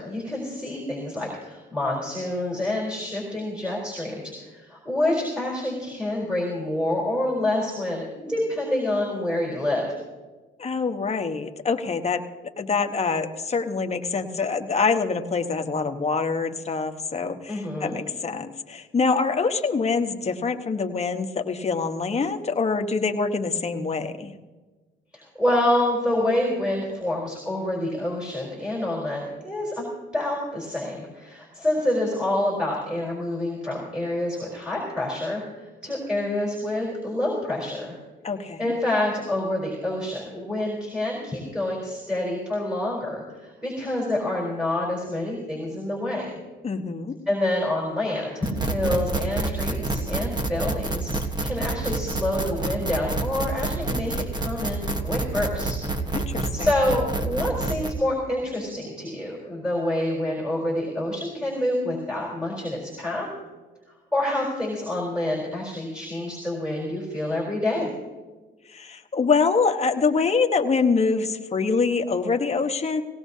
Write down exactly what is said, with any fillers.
You can see things like monsoons and shifting jet streams, which actually can bring more or less wind depending on where you live. Oh, right. Okay, that that uh certainly makes sense. Uh, I live in a place that has a lot of water and stuff, so that hmm makes sense. Now, are ocean winds different from the winds that we feel on land, or do they work in the same way? Well, the way wind forms over the ocean and on land is about the same, since it is all about air moving from areas with high pressure to areas with low pressure. In Okay. fact, over the ocean, wind can keep going steady for longer because there are not as many things in the way. Mm-hmm. And then on land, hills and trees and buildings can actually slow the wind down or actually make it come in quick bursts. Interesting. So, what seems more interesting to you? The way wind over the ocean can move without much in its path, or how things on land actually change the wind you feel every day? Well, uh, the way that wind moves freely over the ocean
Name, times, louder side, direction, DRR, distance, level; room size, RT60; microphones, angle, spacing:
voice 1, 0.0-9.9 17.5-18.0 25.1-29.8 30.1-38.0 38.6-46.4 47.3-55.8 56.5-63.3 64.1-67.9, left 1 dB, 5° right, -4 dB, 4.1 m, -27 dB
voice 2, 10.6-12.2 12.6-24.3 38.2-38.7 46.6-47.2 56.1-56.5 68.7-73.0, left 4 dB, 35° left, 6 dB, 1.2 m, -25 dB
sound 1, 48.4-57.9, right 2 dB, 20° right, 1.2 m, -28 dB
18.5 x 18.0 x 2.8 m, 1.3 s
cardioid pair, 90°, 20 cm